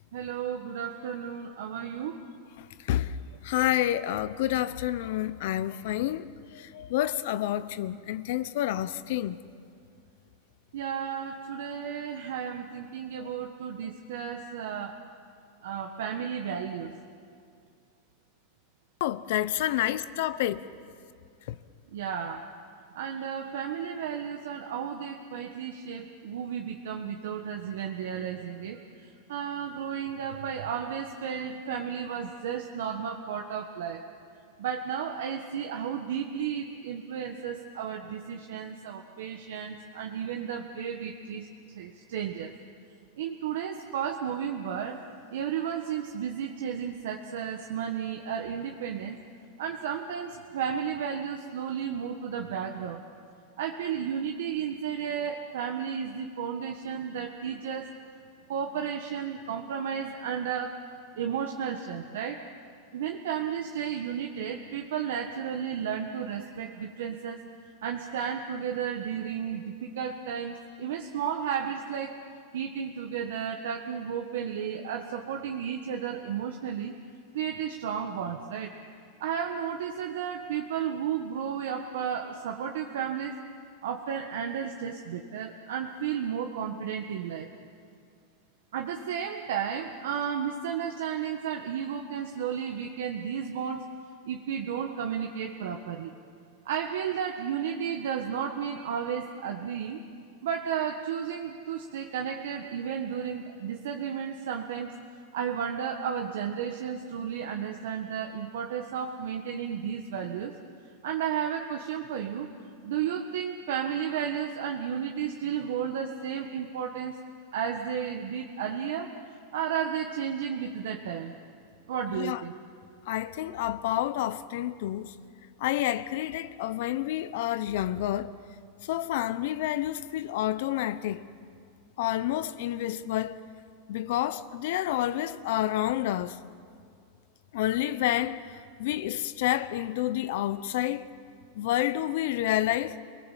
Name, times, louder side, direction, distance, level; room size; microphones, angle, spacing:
voice 1, 0.1-2.2 10.7-15.0 15.6-16.9 21.9-22.4 22.9-34.0 34.6-41.5 41.7-42.5 43.2-45.0 45.3-49.2 49.6-53.1 53.6-57.9 58.5-60.8 61.2-62.4 62.9-67.4 67.8-72.2 72.5-76.9 77.3-78.7 79.2-83.4 83.8-87.5 88.7-93.9 94.3-96.1 96.6-100.0 100.4-104.9 105.3-110.5 111.0-112.5 112.8-117.2 117.5-119.1 119.5-121.3 121.9-122.5, right 8 dB, 80° right, 1.5 m, -33 dB
voice 2, 2.6-3.2 3.4-6.3 6.5-9.4 13.2-13.3 19.0-20.7 21.5-21.6 122.1-122.4 123.1-125.1 125.6-128.3 128.8-131.2 132.0-133.4 133.9-136.4 137.5-141.1 141.6-143.0, left 13 dB, 70° left, 1.0 m, -29 dB
29.0 x 19.5 x 7.5 m
supercardioid pair, 135°, 0 cm